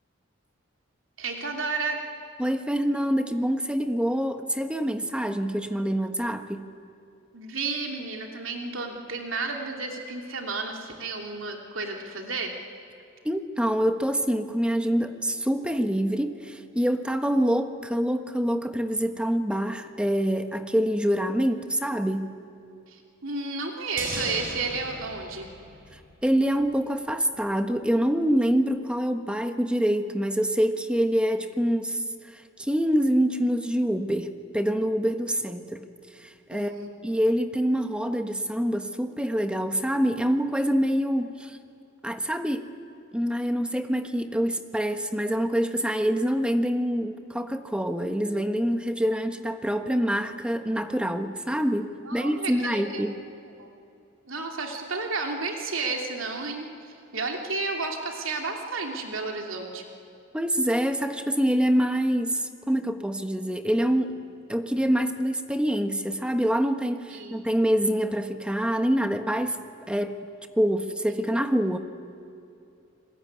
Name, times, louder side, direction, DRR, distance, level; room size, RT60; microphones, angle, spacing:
voice 1, 1.2-2.0 7.3-12.5 22.9-25.5 36.5-36.9 52.1-53.2 53.5-53.7 54.3-59.8 67.1-67.5, right 3 dB, 80° right, 2 dB, 2.9 m, -32 dB
voice 2, 2.4-6.6 13.2-22.3 26.2-32.0 32.3-35.8 36.2-36.7 37.0-41.6 42.0-42.7 43.1-53.1 60.3-64.2 64.5-69.6 69.9-70.2 70.6-71.8, equal, 5° right, 7 dB, 1.3 m, -26 dB
sound 1, 24.0-26.4 26.6-26.7, right 2 dB, 45° right, 5.8 m, -37 dB
29.0 x 21.5 x 9.6 m, 2.7 s
head